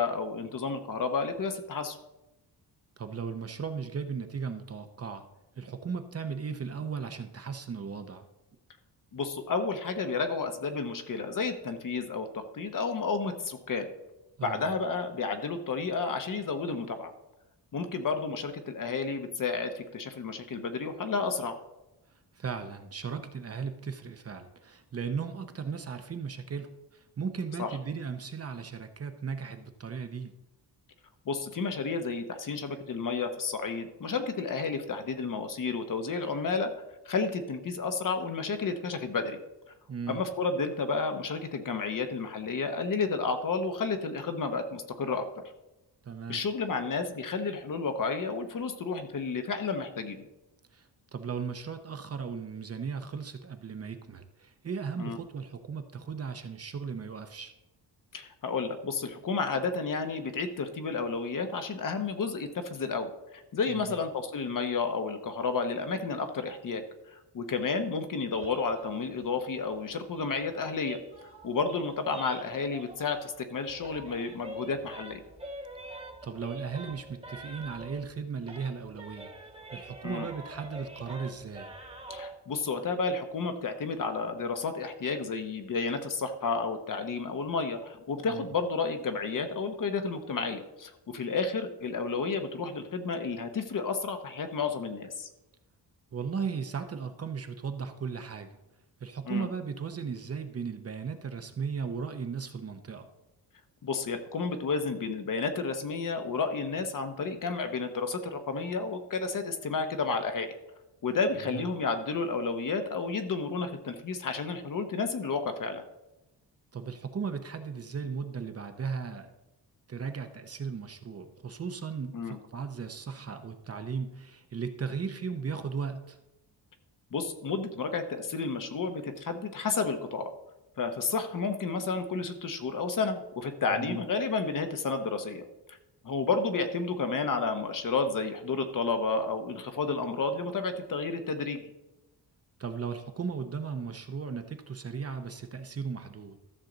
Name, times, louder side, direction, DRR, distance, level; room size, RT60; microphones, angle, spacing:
voice 1, 0.0-2.0 9.1-13.9 14.4-17.1 17.7-21.6 27.6-27.7 31.3-36.7 37.0-39.4 40.1-45.4 46.3-50.3 55.0-55.2 58.1-63.1 63.5-71.0 71.4-75.2 80.0-80.3 82.1-95.3 99.3-99.5 103.8-110.5 111.0-115.8 122.1-122.4 127.1-130.3 130.8-135.8 136.0-141.6, left 4 dB, 50° left, 7 dB, 1.0 m, -31 dB
voice 2, 3.0-5.3 5.6-8.3 14.4-14.7 22.1-30.3 39.9-40.2 46.0-46.4 50.7-57.5 63.7-64.0 76.2-79.3 79.7-81.7 88.3-88.5 96.1-98.6 99.0-103.1 111.5-111.7 116.7-119.3 119.9-126.2 133.7-134.1 142.6-146.4, right 6 dB, 35° right, 7 dB, 0.7 m, -36 dB
sound 1, 68.3-73.4 73.7-78.2 78.4-82.3, right 1 dB, 15° right, 1.3 m, -45 dB
13.5 x 6.6 x 3.9 m, 0.96 s
wide cardioid pair, 140°, 42 cm